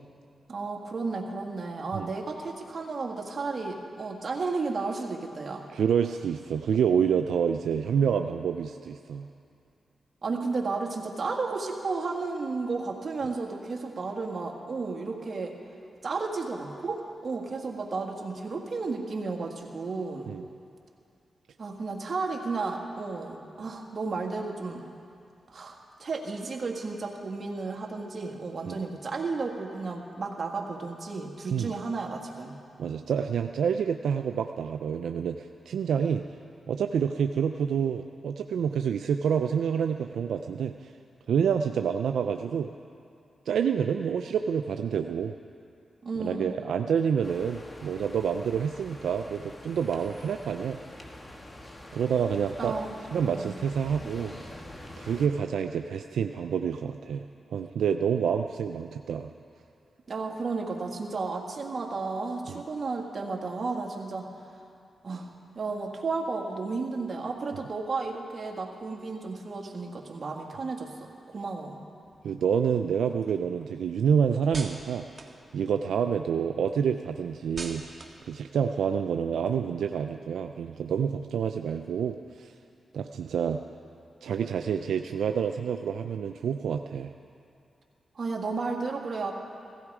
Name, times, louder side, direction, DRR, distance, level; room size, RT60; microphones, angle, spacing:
voice 1, 0.5-5.7 10.2-15.6 16.0-20.3 21.6-24.8 25.5-32.5 46.0-46.6 52.6-52.9 53.2-53.5 60.1-64.3 65.0-71.8 88.2-89.3, right 4 dB, 55° right, 1 dB, 1.9 m, -33 dB
voice 2, 5.7-9.3 20.3-20.4 28.7-28.8 31.5-31.8 32.8-36.2 36.7-40.9 41.3-42.7 43.5-45.3 46.2-50.8 51.9-52.8 53.1-54.6 55.0-59.3 62.5-62.6 72.2-82.5 82.9-83.6 84.2-87.1, right 7 dB, 90° right, 6 dB, 0.4 m, -28 dB
sound 1, 47.2-55.3, left 1 dB, 30° left, 1.8 m, -45 dB
sound 2, 72.0-76.2 76.6-80.1, right 3 dB, 35° right, 1.7 m, -46 dB
17.0 x 15.5 x 4.9 m, 2.5 s
cardioid pair, 65°, 0 cm